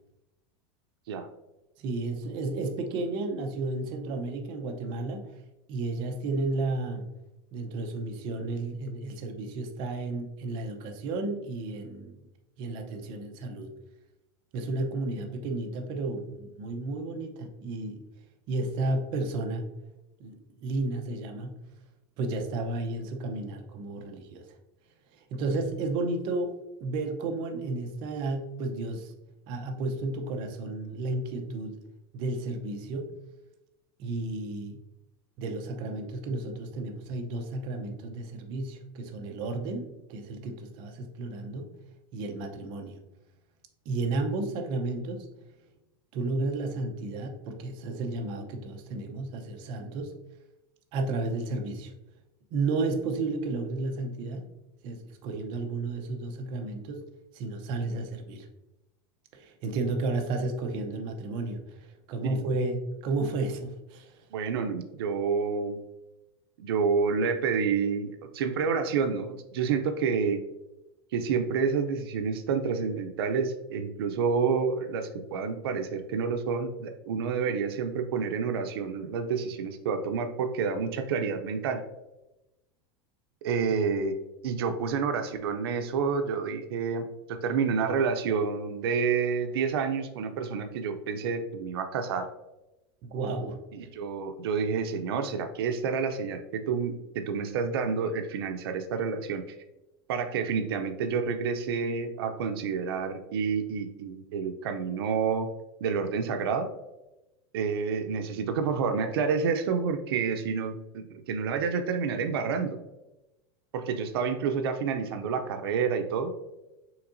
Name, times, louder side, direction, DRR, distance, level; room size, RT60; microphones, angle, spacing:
voice 1, 1.8-5.3 5.7-7.1 7.5-12.1 12.6-13.7 14.5-18.0 18.5-19.7 20.2-21.6 22.2-24.5 25.3-29.1 29.5-31.8 32.1-33.2 34.0-34.8 35.4-41.7 42.1-43.0 43.9-45.3 46.1-50.2 50.9-51.9 52.5-54.5 54.8-57.0 57.3-58.5 59.3-64.2 93.1-93.6, right 2 dB, 40° right, 4 dB, 0.7 m, -32 dB
voice 2, 64.3-65.8 66.6-70.4 71.1-81.8 83.4-84.1 84.4-92.3 93.7-96.9 97.3-99.6 100.1-105.5 105.8-106.7 107.5-112.8 113.7-116.3, right 5 dB, 90° right, 7 dB, 0.5 m, -29 dB
5.8 x 3.5 x 2.6 m, 0.97 s
supercardioid pair, 155°, 12 cm